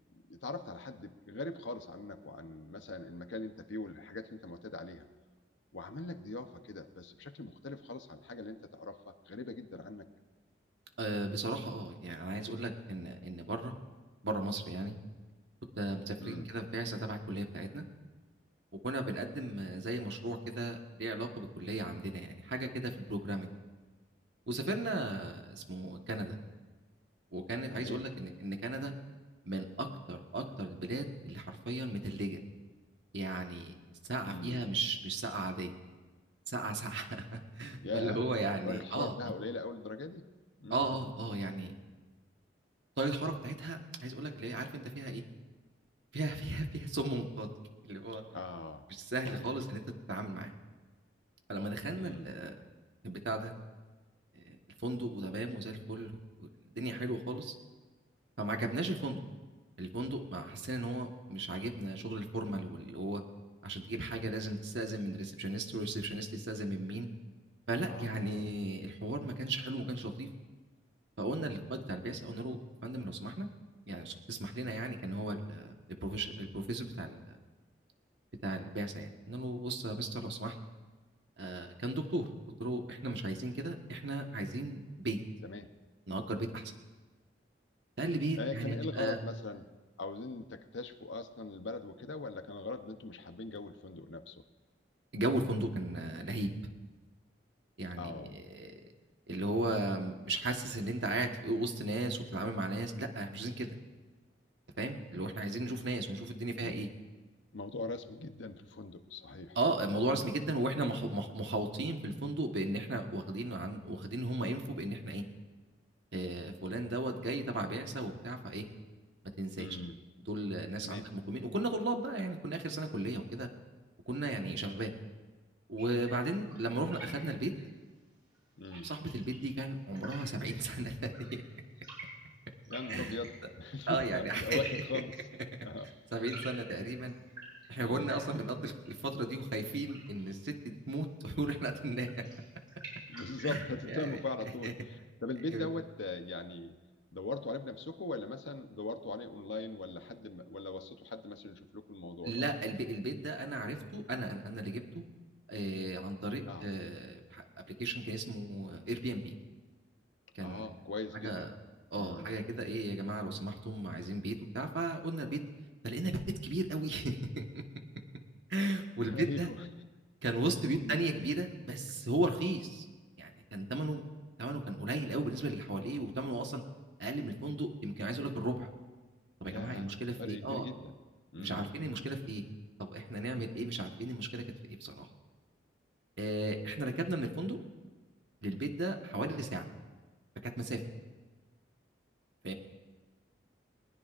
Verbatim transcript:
اتعرّفت على حد غريب خالص عنّك وعن مثلًا المكان اللي أنت فيه والحاجات اللي أنت معتاد عليها، وعمل لك ضيافة كده بس بشكل مختلف خالص عن الحاجة اللي أنت تعرفها، غريبة جدًا عنّك؟ آآ بصراحة آه، يعني أنا عايز أقول لك إن إن برّه، برّه مصر يعني، كنا مسافرين إمم. كده في بعثة تبع الكلية بتاعتنا، وكنا بنقدّم زي مشروع كده ليه علاقة بالكلية عندنا يعني، حاجة كده في الprogramming وسافرنا اسمه كندا، وكانت عايز أقول لك إن إن كندا من أكتر، أكتر البلاد اللي حرفيًا متلّجة، يعني السقعة فيها إمم. مش مش سقعة عادية، ساقعة، ساقعة فاللي هو ياه! درجة يعني الحرارة آه، عندها آه. قليلة أوي للدرجة دي؟ آه، إمم. آه، آه، يعني درجة الحرارة بتاعتها عايز أقول لك اللي هي عارف أنت فيها إيه، فيها فيها فيها سُمّ مقاتل، اللي هو آه. مش سهل خالص إن أنت تتعامل معاها. فلمّا دخلنا ال إمم. البتاع ده، آآ الفندق وتمام وزي الفل والدنيا حلوة خالص، فما عجبناش الفندق، الفندق ما حسينا إن هو مش عاجبنا شغل الformal واللي هو عشان تجيب حاجة لازم تستأذن من الreceptionist والreceptionist يستأذن من مين، فلأ آه. يعني الحوار ما كانش حلو وما كانش لطيف. فقُلنا للقائد بتاع البعثة قُلنا له: "يا فندم لو سمحنا يعني تسمح لنا يعني" كان هو ال البروفيش الprofessor بتاع ال بتاع البعثة يعني، قُلنا له: "بُص يا مستر لو سمحت" آآ كان دكتور، قُلت له: "إحنا مش عايزين كده، إحنا عايزين بيت، تمام. نأجّر بيت أحسن." قال لي: "بيت آآ كان يعني إيه الغرض تبقى" مثلًا؟ عاوزين تكتشفوا أصلًا البلد وكده والّا كان الغرض إن أنتم مش حابين جو الفندق نفسه؟ جو الفندق كان لهيب. يعني آه. اللي هو مش حاسس إن أنت قاعد في وسط ناس وبتتعامل مع ناس، لأ إحنا مش عايزين كده، أنت فاهم؟ اللي هو إحنا عايزين نشوف ناس ونشوف الدنيا فيها إيه. موضوع رسمي جدًا في الفندق، صحيح. آه، الموضوع رسمي جدًا وإحنا مح مح محاوطين في الفندق بإن إحنا واخدين عن واخدين هم info بإن إحنا إيه، آآ فلان دوّة جاي تبع بعثة وبتاع فإيه، ما تنساش، إمم. دول ناس تمام. عندك مقيمين وكنا طلاب بقى يعني كنا آخر سنة كلية وكده، وكنا يعني شباب. وبعدين لمّا رُحنا أخدنا البيت، إمم. صاحبة البيت دي كان عمرها سبعين سنة يا نهار أبيض! آه يعني في الأواخر خالص. آه. سبعين سنة تقريبًا، إحنا كنا أصلًا بنقضّي الفترة دي وخايفين إن الست تموت ويقولوا إحنا قتلناها. بالضبط، هتترموا يعني فيها على طول. طب البيت دوّة يعني دوّرتوا عليه بنفسكم والّا مثلًا دوّرتوا عليه أونلاين والّا حد م والّا وصّيتوا حد مثلًا يشوف لكم الموضوع ده؟ لأ، الب البيت ده أنا عرفته أنا أنا اللي جِبته آآ عن طريق آه. ح application كان اسمه Airbnb. كان آه، كويس حاجة جدًا. آه، إمم. حاجة كده إيه يا جماعة لو سمحتم عايزين بيت وبتاع، فقُلنا البيت فلقينا بيت كبير أوي والبيت ده أيوه. كان وسط بيوت تانية كبيرة، بس هو رخيص، يعني كان تمنه تمنه كان قليل أوي بالنسبة للي حواليه، وتمنه أصلًا أقل من الفندق يمكن عايز أقول لك الربع. طب يا جماعة ياه! المشكلة في فرق إيه؟ كبير آه، جدًا. مش إمم. عارفين المشكلة في إيه، طب إحنا نعمل إيه مش عارفين المشكلة كانت في إيه بصراحة. آآ إحنا ركبنا من الفندق للبيت ده حوالي ساعة، فكانت مسافة. فاهم؟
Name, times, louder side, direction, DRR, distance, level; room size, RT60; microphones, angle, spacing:
voice 1, 0.3-5.1 5.7-10.1 16.2-16.5 27.7-28.1 34.3-34.6 37.8-38.2 38.6-40.3 40.6-41.1 48.3-48.9 49.2-49.5 52.0-52.3 67.9-68.6 85.4-85.7 88.4-89.7 90.0-94.4 97.9-98.4 106.5-106.7 107.5-109.6 119.6-120.0 120.8-121.1 128.6-128.9 132.7-135.1 135.6-135.9 137.8-138.1 143.1-146.8 147.1-152.4 156.5-156.7 160.4-161.5 162.0-162.3 169.1-169.7 170.8-171.0 179.4-179.9 180.2-180.9 181.3-181.7, left 3 dB, 90° left, 8 dB, 0.9 m, -41 dB
voice 2, 11.0-13.7 14.2-15.0 15.8-17.8 18.8-23.5 24.5-26.4 27.3-28.9 29.4-32.4 33.1-33.7 34.1-35.7 36.5-39.3 40.7-41.7 43.0-45.2 46.1-47.5 47.8-48.2 48.9-49.8 50.1-50.5 51.5-52.5 53.0-53.5 54.3-54.6 54.8-56.5 56.8-57.6 58.4-59.2 59.8-63.2 63.6-67.1 67.7-70.3 71.2-72.6 72.8-73.5 73.9-75.7 76.0-77.2 78.4-80.5 81.4-82.3 82.6-85.2 86.1-86.7 88.0-89.2 95.1-96.5 97.8-98.7 99.3-103.8 104.8-106.9 109.5-115.2 116.1-118.6 119.4-119.7 120.3-123.5 124.1-124.9 125.7-127.5 128.8-131.4 132.9-133.1 133.9-134.6 136.1-137.1 137.7-142.1 143.4-143.6 143.9-144.2 144.6-144.7 145.5-145.7 152.2-155.0 155.5-159.3 160.3-160.7 161.1-161.5 161.9-165.4 165.8-167.6 168.5-169.5 170.2-172.9 173.2-174.0 174.4-176.6 177.0-178.7 179.4-180.6 181.4-182.4 182.8-185.1 186.2-187.6 188.4-189.7 190.4-190.8 192.4-192.5, right 2 dB, 75° right, 4 dB, 1.4 m, -36 dB
sound 1, 125.8-144.2, right 2 dB, 25° right, 5.6 m, -51 dB
20.5 x 19.5 x 2.6 m, 1.3 s
head